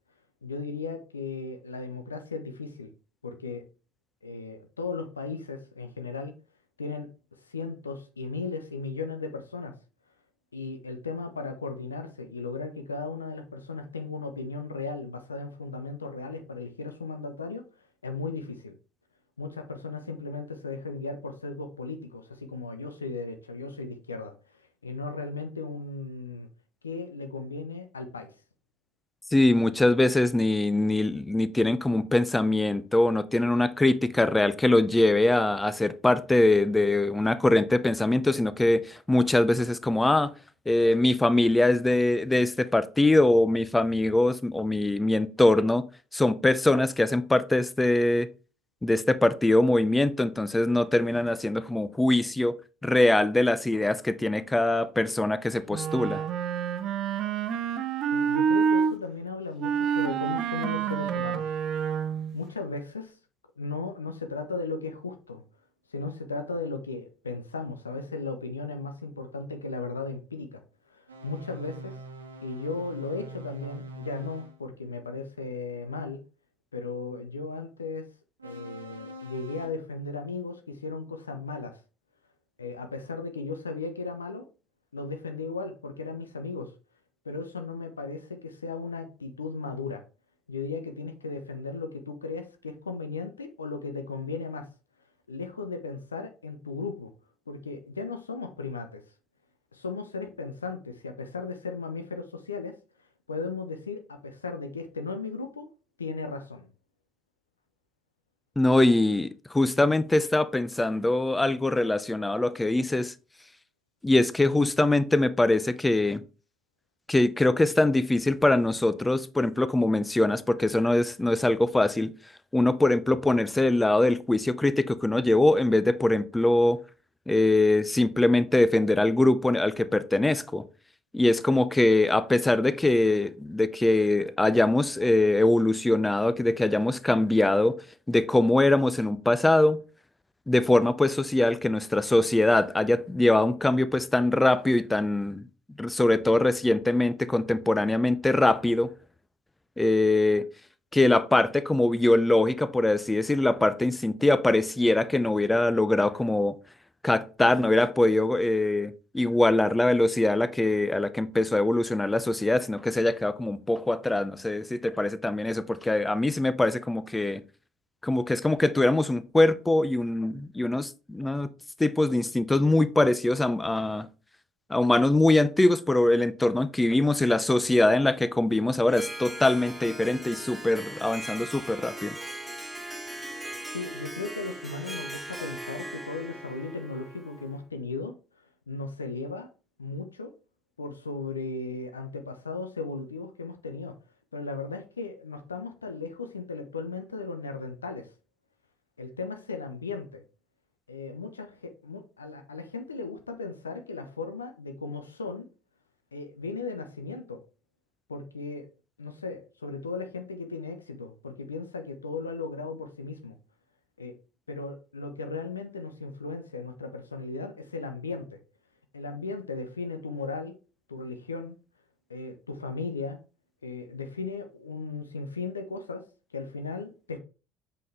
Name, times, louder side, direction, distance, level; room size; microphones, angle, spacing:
voice 1, 0.4-2.9 3.2-3.6 4.2-6.3 6.8-7.1 7.5-9.7 10.5-17.6 18.0-18.8 19.4-24.3 24.8-26.5 26.8-28.3 58.1-61.4 62.3-63.1 63.6-65.4 65.9-70.6 70.9-72.0 72.4-76.2 76.7-78.1 78.4-81.8 82.6-84.5 84.9-86.7 87.2-90.0 90.5-94.7 95.3-97.1 97.5-99.0 99.7-102.8 103.3-105.7 106.0-106.7 183.7-188.1 188.7-189.5 189.8-190.3 190.8-194.0 194.3-198.1 199.0-200.2 200.9-205.5 206.1-207.4 208.1-208.7 209.0-213.4 214.0-214.1 214.5-218.4 218.9-220.6 220.9-221.6 222.1-223.2 223.6-226.0 226.3-227.2, left 4 dB, 85° left, 0.7 m, -36 dB
voice 2, 29.3-40.3 40.7-45.8 46.1-48.3 48.8-52.5 52.8-56.2 108.6-113.1 114.0-116.2 117.1-122.1 122.5-126.8 127.3-130.6 131.1-137.7 138.1-139.8 140.5-145.4 145.8-148.9 149.8-150.5 150.9-156.5 157.0-167.4 168.0-171.5 171.8-174.1 174.7-182.2, left 2 dB, 10° left, 0.6 m, -23 dB
Wind instrument woodwind instrument, 55.7-58.9 59.6-62.3, right 7 dB, 50° right, 0.7 m, -27 dB
sound 1, 71.1-74.6 78.4-79.7, right 2 dB, 85° right, 1.0 m, -43 dB
Harp, 178.9-187.6, right 1 dB, 5° right, 1.4 m, -39 dB
7.6 x 5.4 x 3.3 m
figure-of-eight pair, 60°, 0 cm